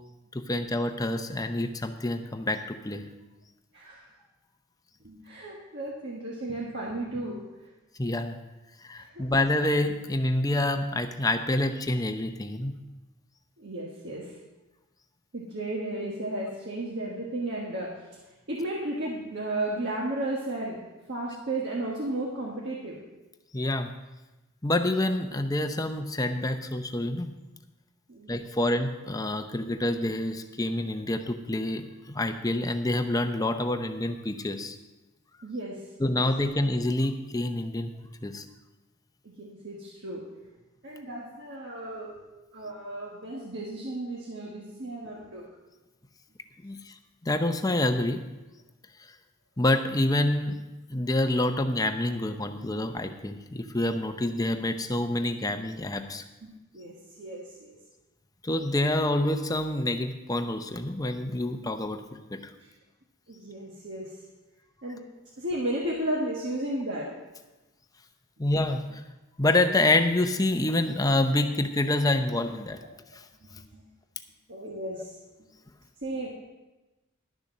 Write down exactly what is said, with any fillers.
to fetch our thirst and eat something and come back to play. That's interesting and funny too. Yeah. By the way, in India, I think I P L have changed everything. You know? Yes, yes. The trade uh, is, has changed everything, and uh, it made cricket uh, glamorous and fast paced and also more competitive. Yeah. But even uh, there are some setbacks also. You know, like foreign uh, cricketers they came in India to play I P L and they have learned a lot about Indian pitches. Yes, So now it's they can easily play in Indian pitches. yes, it's true, and that's the uh, best decision which uh, B C C I have took. That also I agree. But even there are a lot of gambling going on because of I P L. If you have noticed, they have made so many gambling apps. Yes, yes, yes. So there are always some negative point also, you know, when you talk about cricket. Yes, yes. And see, many people are misusing that. Yeah, but at the end, you see even uh, big cricketers are involved in that. Oh, yes. See,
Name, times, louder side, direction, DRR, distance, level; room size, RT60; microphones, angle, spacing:
voice 1, 0.3-3.1 8.0-8.4 8.8-12.8 23.5-23.9 24.6-27.3 28.3-34.8 36.0-37.9 38.2-38.4 46.6-46.9 47.2-48.2 49.6-50.6 50.9-56.2 58.4-62.0 62.3-62.4 68.4-69.0 69.4-72.8 73.1-73.2, left 1 dB, 15° left, 7 dB, 0.6 m, -27 dB
voice 2, 3.7-4.1 5.0-7.4 8.9-9.3 13.6-14.3 15.3-17.9 18.5-20.8 21.1-23.0 28.1-28.3 35.4-36.2 39.2-40.2 40.8-42.2 42.5-45.4 56.4-56.5 56.7-57.8 62.6-62.7 63.3-64.1 64.8-65.0 65.4-67.1 73.4-73.8 74.5-75.2 76.0-76.3, right 1 dB, 55° right, -4 dB, 1.5 m, -34 dB
11.5 x 6.9 x 6.4 m, 1.1 s
head